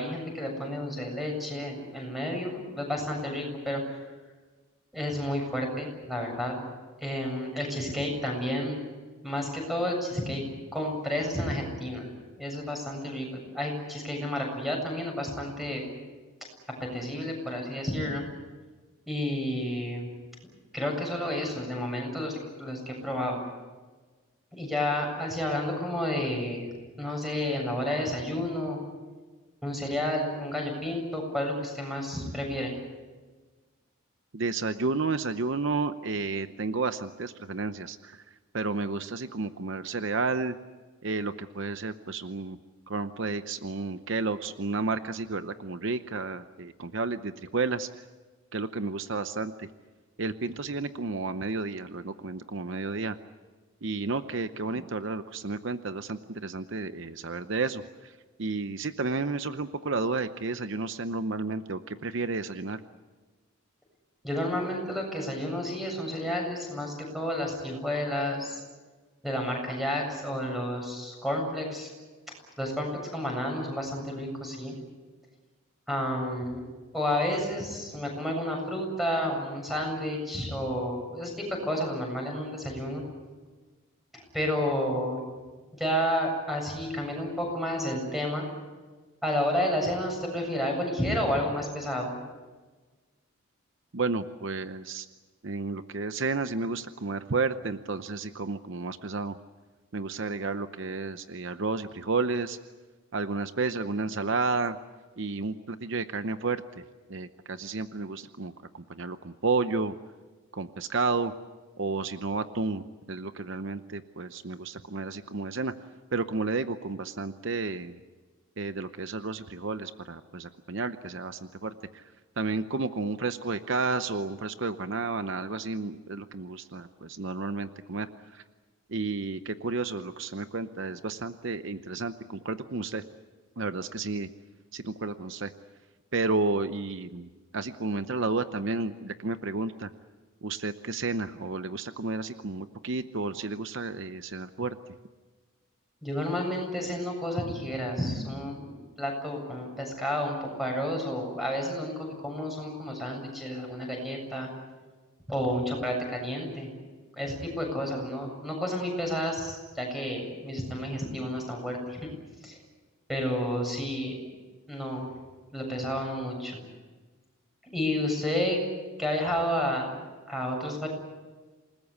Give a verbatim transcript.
hay gente que le pone dulce de leche en medio, es bastante rico, pero es muy fuerte, la verdad. Em, el cheesecake también, más que todo el cheesecake con fresas en Argentina, eso es bastante rico. Hay cheesecake de maracuyá también, es bastante apetecible, por así decirlo. Y creo que solo esos, de momento, los, los que he probado. Y ya así hablando como de, no sé, en la hora de desayuno, un cereal, un gallo pinto, ¿cuál es lo que usted más prefiere? Desayuno, desayuno, eh, tengo bastantes preferencias, pero me gusta así como comer cereal, eh, lo que puede ser pues un cornflakes, un Kellogg's, una marca así, ¿verdad? Como rica, eh, confiable, de trijuelas, que es lo que me gusta bastante. El pinto sí viene como a mediodía, lo vengo comiendo como a mediodía. Y no, qué, qué bonito, ¿verdad? Lo que usted me cuenta, es bastante interesante eh, saber de eso. Y sí, también a mí me surge un poco la duda de qué desayuno usted normalmente o qué prefiere desayunar. Yo normalmente lo que desayuno sí son cereales, más que todo las tijuelas de la marca Jax o los cornflakes. Los cornflakes con banano son bastante ricos, sí. Am, o a veces me como alguna fruta, un sándwich o ese tipo de cosas, lo normal en un desayuno. Pero ya así, cambiando un poco más el tema, a la hora de la cena, ¿usted prefiere algo ligero o algo más pesado? Bueno, pues en lo que es cena sí me gusta comer fuerte, entonces sí como como más pesado. Me gusta agregar lo que es eh, arroz y frijoles, alguna especie, alguna ensalada y un platillo de carne fuerte. Eh, casi siempre me gusta como acompañarlo con pollo, con pescado o si no atún, es lo que realmente pues me gusta comer así como de cena. Pero como le digo, con bastante eh, de lo que es arroz y frijoles para pues acompañarlo y que sea bastante fuerte. También como con un fresco de caso, un fresco de guanábana, algo así es lo que me gusta pues normalmente comer. Y qué curioso lo que usted me cuenta, es bastante interesante, concuerdo con usted, la verdad es que sí, sí concuerdo con usted. Pero y así como me entra la duda también, ya que me pregunta, ¿usted qué cena? ¿O le gusta comer así como muy poquito? ¿O si le gusta eh, cenar fuerte? Yo normalmente ceno cosas ligeras, un plato con un pescado, un poco de arroz, o a veces lo único que como son como sándwiches, alguna galleta o un chocolate caliente, ese tipo de cosas, ¿no? No cosas muy pesadas, ya que mi sistema digestivo no es tan fuerte, pero sí, no, lo pesado no mucho. ¿Y usted que ha viajado a, a otros países?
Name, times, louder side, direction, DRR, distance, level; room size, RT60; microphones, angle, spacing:
voice 1, 0.0-4.0 4.9-6.6 7.0-8.8 9.2-10.4 10.7-12.1 12.4-15.8 16.9-18.2 19.1-20.1 20.7-23.4 24.5-26.6 27.0-28.8 29.6-32.8 64.2-68.6 69.2-71.9 72.6-74.8 75.9-76.6 76.9-83.0 84.1-85.2 85.7-88.4 89.2-92.1 146.0-154.5 155.3-156.7 157.1-162.1 162.4-162.6 163.1-164.2 164.7-165.1 165.5-166.6 167.7-168.6 169.0-170.0 170.3-170.9, left 1 dB, ahead, 1 dB, 7.5 m, -31 dB
voice 2, 34.3-38.2 38.5-40.6 41.0-42.6 42.9-48.0 48.5-49.7 50.2-53.2 53.8-62.8 93.9-95.1 95.4-99.3 99.9-102.6 103.1-104.8 105.2-106.8 107.1-109.9 110.5-111.3 111.8-115.7 116.1-118.0 118.6-128.4 128.9-133.0 133.6-134.3 134.7-135.5 136.1-139.9 140.4-144.8, right 3 dB, 60° right, 10 dB, 0.8 m, -31 dB
28.0 x 19.5 x 8.3 m, 1.3 s
head